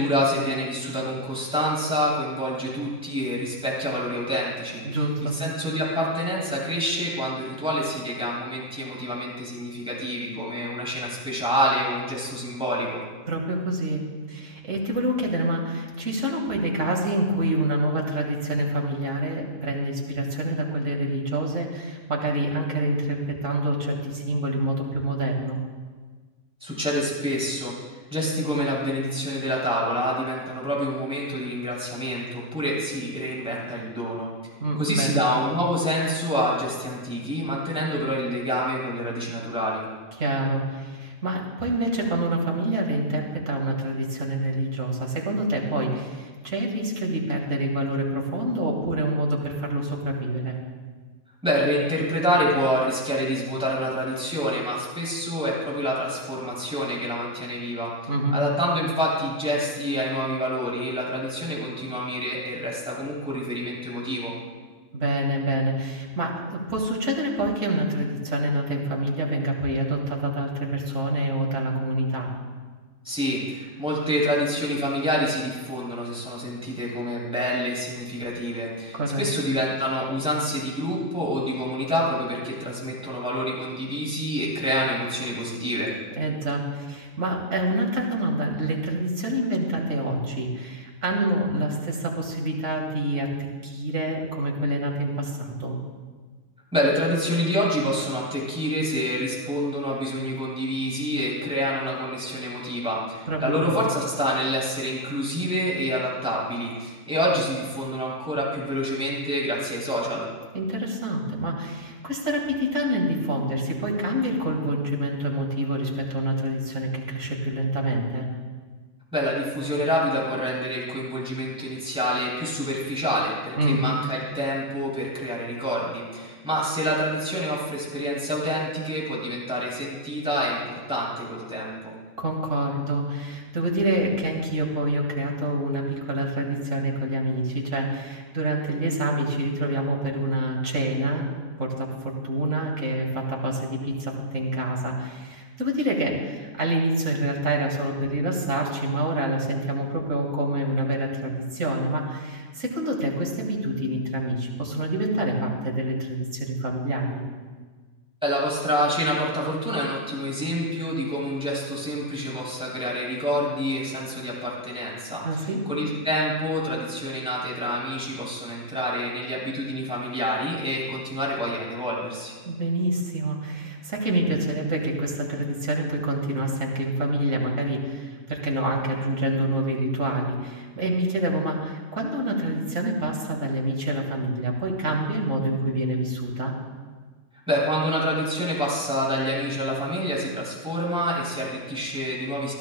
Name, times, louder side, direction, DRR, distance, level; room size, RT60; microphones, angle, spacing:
voice 1, 0.0-4.8 5.2-13.0 26.6-27.8 28.1-34.3 34.8-39.8 51.4-57.9 58.3-64.3 73.0-85.9 96.7-110.2 119.1-131.9 158.2-165.4 165.7-172.3 187.5-192.5, equal, 5° right, -5 dB, 3.4 m, -27 dB
voice 2, 4.8-5.3 13.3-14.0 14.3-25.6 34.6-35.2 40.2-50.6 58.1-58.4 64.9-72.3 78.9-79.2 86.2-93.3 93.6-95.8 103.3-103.8 110.5-118.3 123.6-123.8 132.2-141.3 141.6-157.2 165.2-165.6 172.5-186.5, right 1 dB, 60° right, -1 dB, 2.3 m, -26 dB
20.0 x 13.5 x 2.3 m, 1.4 s
omnidirectional pair, 1.5 m